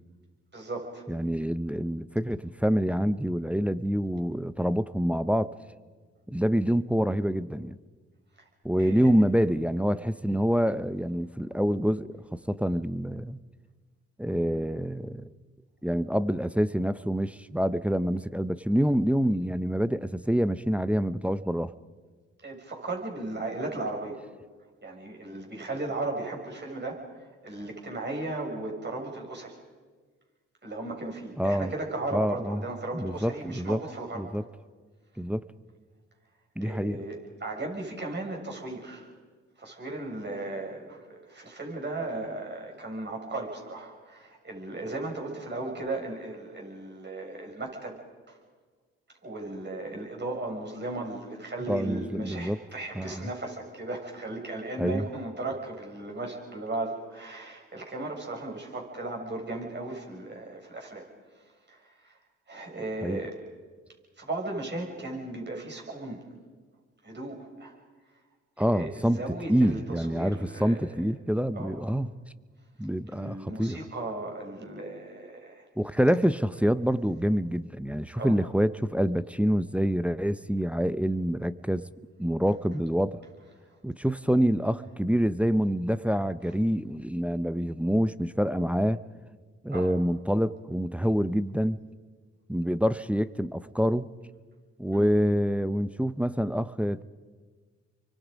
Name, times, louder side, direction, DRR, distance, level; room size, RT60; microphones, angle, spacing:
voice 1, 0.5-1.1 8.4-8.5 8.8-9.1 22.4-24.2 24.8-29.6 30.6-34.2 36.6-39.1 39.6-48.0 48.3-48.4 49.2-61.1 61.3-62.2 62.5-63.3 64.2-66.2 67.0-67.7 68.6-70.9 71.5-72.0 73.1-75.6 78.1-78.3 89.7-89.9 94.9-95.1, right 2 dB, 35° right, 0 dB, 6.5 m, -36 dB
voice 2, 1.1-5.5 6.3-7.8 8.6-13.4 14.2-15.3 15.8-21.7 31.4-31.7 32.1-32.6 32.9-33.8 34.2-34.4 35.2-35.5 36.6-37.0 51.6-52.6 52.9-53.3 54.8-55.0 63.0-63.2 68.6-69.2 69.5-72.1 72.8-73.8 75.8-81.9 82.2-83.2 83.8-89.0 89.6-91.8 92.5-94.1 94.8-97.0, equal, 5° right, 13 dB, 0.8 m, -26 dB
30.0 x 24.0 x 5.2 m, 1.4 s
supercardioid pair, 50°, 30 cm